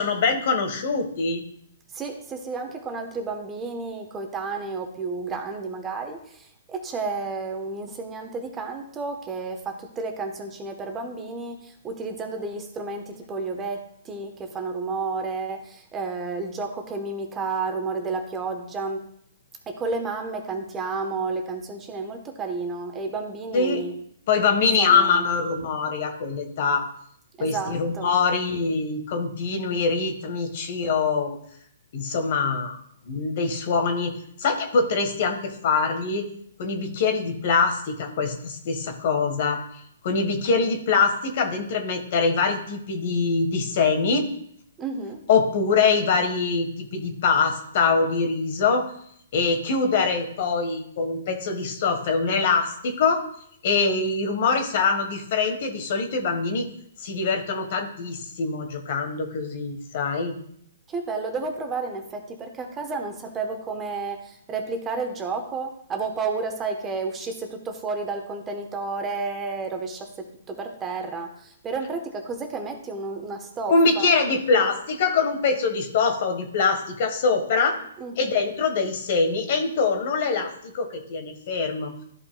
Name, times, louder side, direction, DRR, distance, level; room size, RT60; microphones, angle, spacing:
voice 1, 0.0-1.4 23.5-23.8 24.3-26.8 27.4-31.4 31.9-36.3 36.6-39.6 40.0-44.3 45.3-48.8 49.3-53.2 53.6-56.7 57.0-60.3 73.7-77.8 78.2-81.9, left 4 dB, 50° left, 5 dB, 1.5 m, -23 dB
voice 2, 1.9-19.0 19.7-23.9 24.8-25.3 27.4-28.1 44.8-45.2 60.9-74.1 78.0-78.3, right 4 dB, 20° right, 4 dB, 1.2 m, -31 dB
13.0 x 5.4 x 2.4 m, 0.67 s
hypercardioid pair, 135°, 0 cm